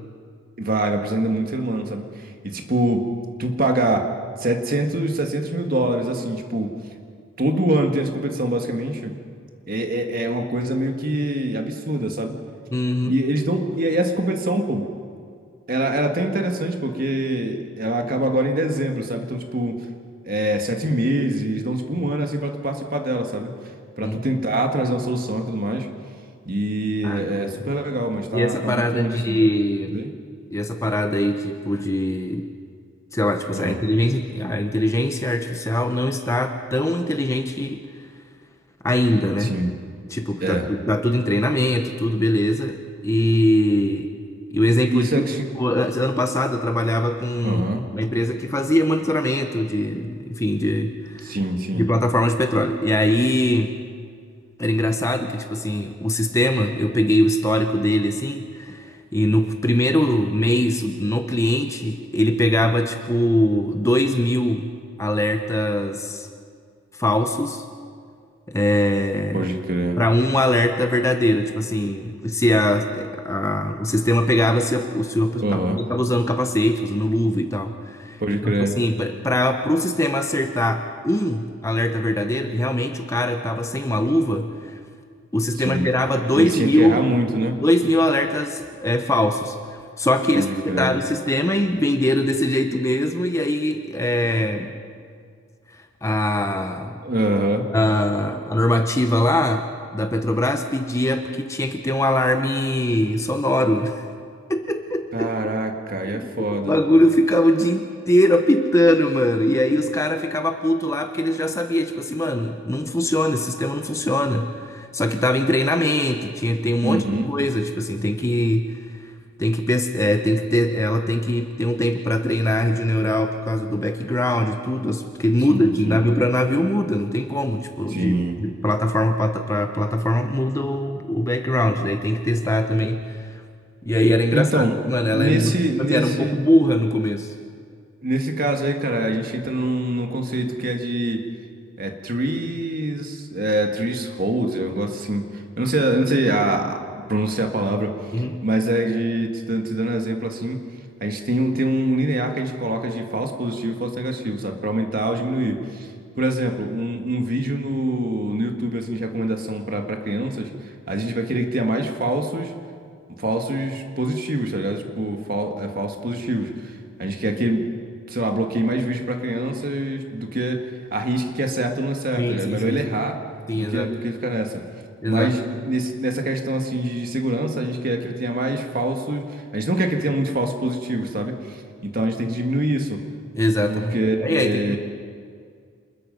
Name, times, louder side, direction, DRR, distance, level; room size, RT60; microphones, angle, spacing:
voice 1, 0.6-3.0 3.4-4.0 4.4-6.7 7.4-9.1 9.7-12.4 13.1-14.8 15.7-19.7 20.3-23.5 24.0-25.9 26.5-29.5 29.9-30.1 33.5-33.8 39.4-39.7 40.4-40.7 44.9-45.4 47.4-47.8 51.2-51.8 69.3-70.0 75.4-75.9 78.2-78.8 85.6-85.9 86.3-87.6 90.3-91.0 97.0-97.7 105.1-106.7 116.8-117.3 125.5-126.0 127.9-128.5 134.3-134.7 135.1-136.4 138.0-141.2 141.8-146.8 147.1-150.6 151.0-155.9 156.2-162.5 163.2-167.6 168.1-170.6 170.9-173.2 173.5-174.6 175.1-183.0 183.6-184.8, right 1 dB, 45° right, 4 dB, 1.9 m, -24 dB
voice 2, 12.7-13.2 24.0-24.2 27.0-27.6 28.3-30.0 30.5-32.5 33.1-37.8 38.8-39.5 40.1-42.8 43.0-44.1 44.5-45.1 45.5-47.6 47.9-51.4 51.7-53.8 54.6-64.7 65.0-66.3 66.9-67.6 68.5-69.5 70.0-84.8 85.3-87.0 87.6-94.7 96.0-97.0 97.7-99.7 99.9-104.0 104.5-105.3 106.1-106.3 106.7-118.7 119.4-128.1 128.4-133.4 133.8-135.5 135.8-137.3 148.1-148.4 172.2-173.0 173.5-173.9 175.0-175.3 183.3-184.8, left 1 dB, 15° left, 6 dB, 0.9 m, -22 dB
27.5 x 21.0 x 5.5 m, 2.1 s
head